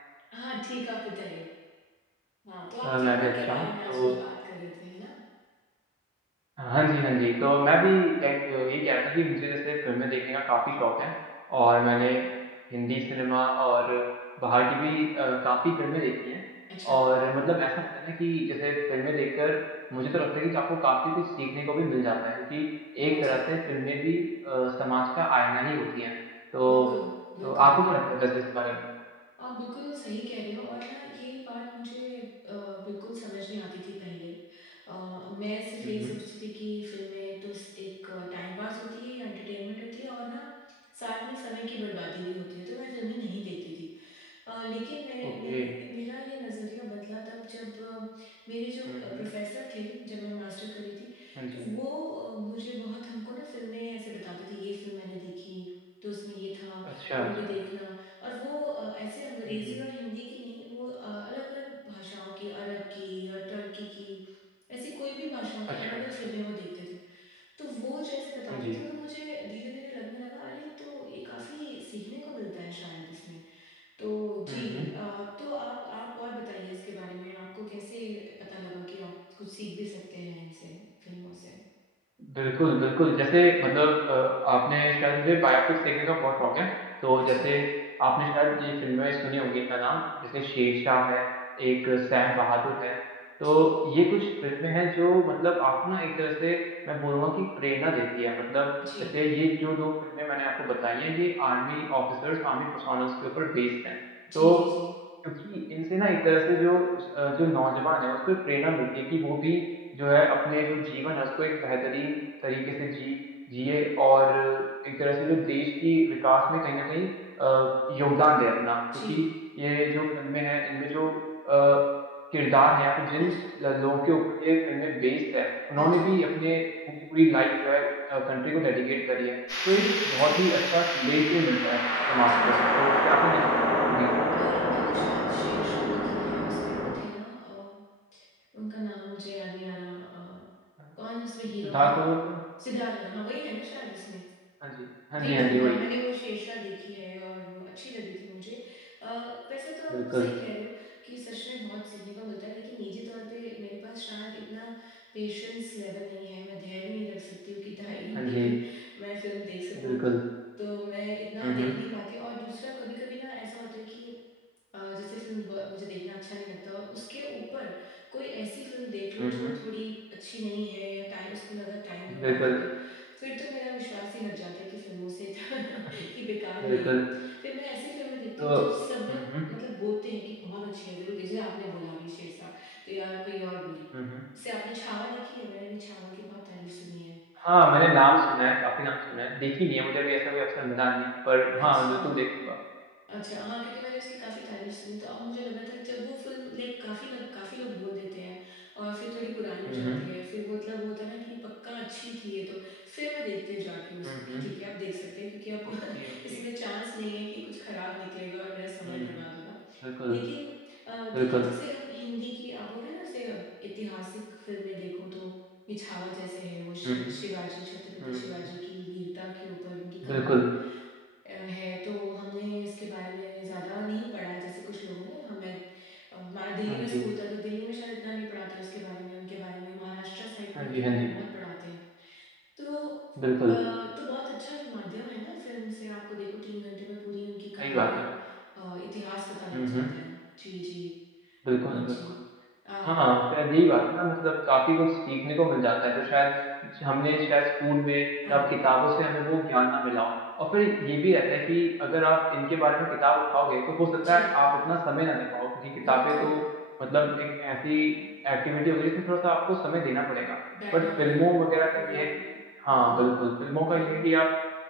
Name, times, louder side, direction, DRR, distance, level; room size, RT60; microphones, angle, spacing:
voice 1, 0.3-1.5 2.4-5.2 16.7-17.0 23.0-23.4 26.7-27.1 27.3-27.7 29.4-40.5 40.9-55.7 56.0-64.4 64.7-79.1 79.4-81.6 87.3-87.4 93.4-93.7 98.8-99.1 104.3-104.9 118.9-119.2 123.2-123.4 125.8-126.1 129.7-130.6 132.2-133.6 134.3-137.8 138.1-138.3 138.5-140.5 140.9-142.0 142.6-144.2 145.2-160.0 160.6-164.1 164.7-169.9 170.2-183.8 184.3-187.5 191.6-192.1 193.1-209.8 210.1-215.3 215.7-220.8 221.2-232.2 232.6-233.0 233.4-238.0 238.3-240.9 241.2-241.4 241.7-242.1 242.6-242.9 248.2-248.5 254.0-254.3 255.8-256.4 260.5-261.3 261.7-262.4 262.7-263.2 263.7-264.0, left 1 dB, 40° left, -6 dB, 1.2 m, -39 dB
voice 2, 2.8-4.2 6.6-11.1 11.5-12.3 12.7-14.0 14.4-16.4 16.8-19.6 19.9-22.7 23.0-26.1 26.5-26.9 27.4-28.8 36.0-36.1 45.4-45.7 48.9-49.0 51.4-51.7 57.0-57.3 65.8-66.0 68.5-68.8 74.5-74.9 82.3-86.7 87.0-87.7 88.0-90.0 90.3-91.2 91.6-93.0 93.4-96.6 96.9-98.7 99.1-104.0 104.3-104.6 105.2-109.6 109.9-113.2 113.5-117.1 117.4-118.8 119.1-119.2 119.6-121.2 121.4-121.8 122.3-123.3 123.6-129.3 129.7-129.9 130.1-131.8 132.1-134.1 140.8-140.9 141.7-142.4 144.6-145.8 149.9-150.3 158.2-158.6 159.8-160.2 161.4-161.7 169.2-169.5 172.2-172.6 176.6-177.0 178.4-178.7 179.1-179.4 183.9-184.2 187.4-192.6 199.7-200.0 204.0-204.4 208.9-209.1 209.8-210.2 211.1-211.5 216.8-217.1 218.0-218.3 220.0-220.5 226.7-227.0 230.5-231.1 233.2-233.6 237.6-238.1 239.5-239.9 241.4-242.2 242.8-246.3 246.8-250.1 250.4-256.4 256.8-257.9 258.2-260.4 260.7-262.1 262.6-264.3, right 1 dB, 25° right, 1 dB, 0.5 m, -25 dB
sound 1, 129.5-137.0, equal, 20° left, 0.7 m, -27 dB
3.7 x 3.1 x 4.3 m, 1.4 s
head